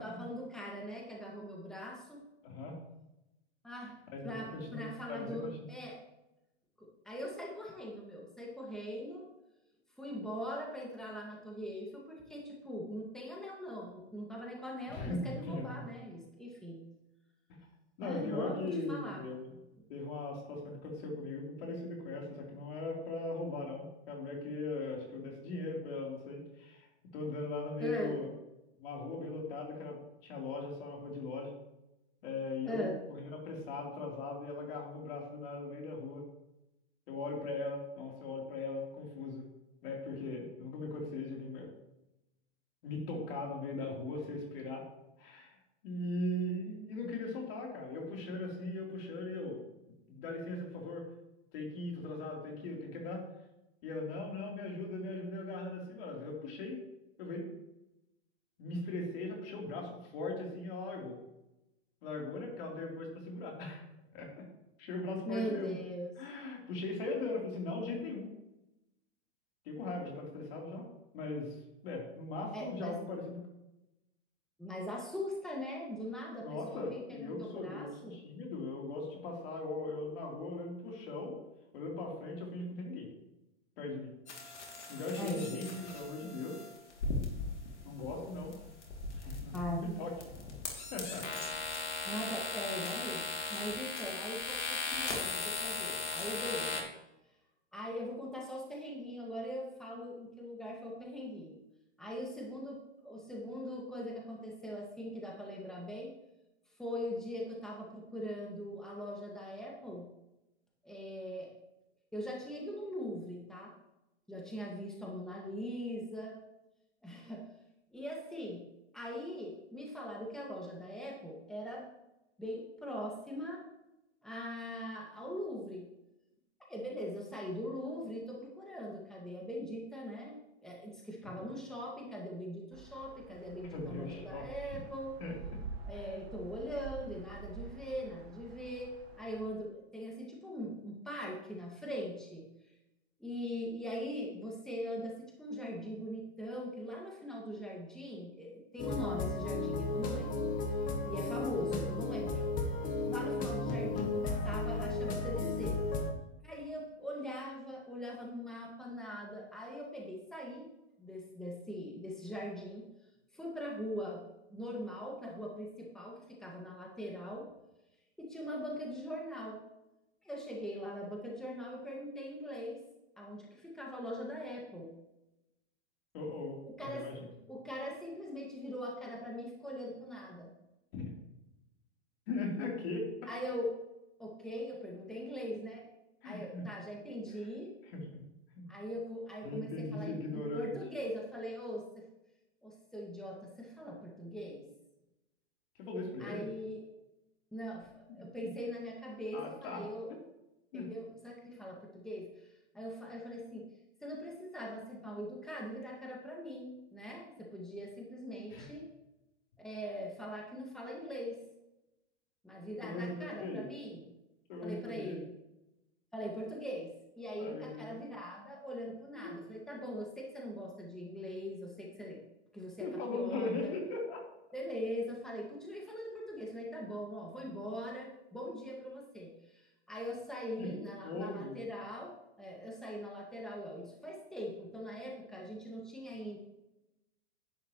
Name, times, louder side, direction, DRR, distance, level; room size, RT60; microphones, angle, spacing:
voice 1, 0.0-2.2 3.6-4.0 4.2-6.0 6.8-9.3 10.0-16.8 18.0-19.2 27.8-28.2 32.6-33.0 65.3-66.1 72.5-73.1 74.6-78.2 85.1-85.5 89.5-89.8 92.1-93.2 93.5-96.9 97.7-101.6 102.0-106.1 106.8-110.1 110.8-111.5 112.1-113.7 114.3-116.4 117.0-117.5 117.9-118.6 118.9-121.9 122.4-123.6 124.2-125.9 126.7-135.2 135.8-142.5 143.2-152.5 153.1-155.8 156.4-160.7 161.0-162.9 163.3-164.2 164.5-167.5 168.2-169.6 170.2-172.8 173.2-174.9 176.6-177.1 177.5-180.6 183.3-183.7 184.2-185.9 186.2-187.7 188.7-192.1 192.6-194.7 196.2-196.8 197.5-200.2 200.7-202.5 202.7-203.7 204.0-208.9 209.6-211.4 212.4-214.2 214.6-215.3 216.1-222.2 222.5-223.7 224.5-236.4, equal, ahead, -3 dB, 1.9 m, -41 dB
voice 2, 2.4-2.7 4.1-5.7 14.9-15.8 17.5-17.6 18.0-19.5 19.9-26.9 27.1-28.3 28.8-30.0 30.2-31.5 32.2-36.3 37.1-39.5 39.8-41.7 42.8-44.8 45.2-45.6 45.8-49.6 50.1-51.0 51.5-53.2 53.8-56.8 57.2-57.5 58.6-61.2 62.0-63.8 64.1-64.5 64.8-65.7 66.2-68.3 69.7-70.9 71.1-71.5 71.8-73.4 76.4-81.4 81.7-83.1 83.8-84.1 84.9-86.6 87.8-88.5 89.2-90.1 90.9-91.3 92.0-92.3 133.7-134.5 135.2-135.6 135.9-136.1 176.1-177.1 180.9-181.1 182.3-183.3 186.2-186.6 187.9-188.2 188.5-188.7 189.4-190.7 195.8-196.4 198.4-198.5 199.3-199.8 200.1-200.2 200.7-200.9 208.5-208.7 212.8-213.6 214.5-215.2 217.4-217.9 219.1-219.3 222.8-224.2 230.6-230.7 231.0-231.6, left 2 dB, 55° left, -1 dB, 3.7 m, -39 dB
sound 1, 84.3-96.8, left 3 dB, 85° left, 2.9 m, -38 dB
sound 2, 132.7-139.5, right 4 dB, 65° right, 1.3 m, -47 dB
sound 3, 148.8-156.1, left 3 dB, 25° left, 1.5 m, -34 dB
10.5 x 10.5 x 3.1 m, 0.91 s
hypercardioid pair, 130°, 34 cm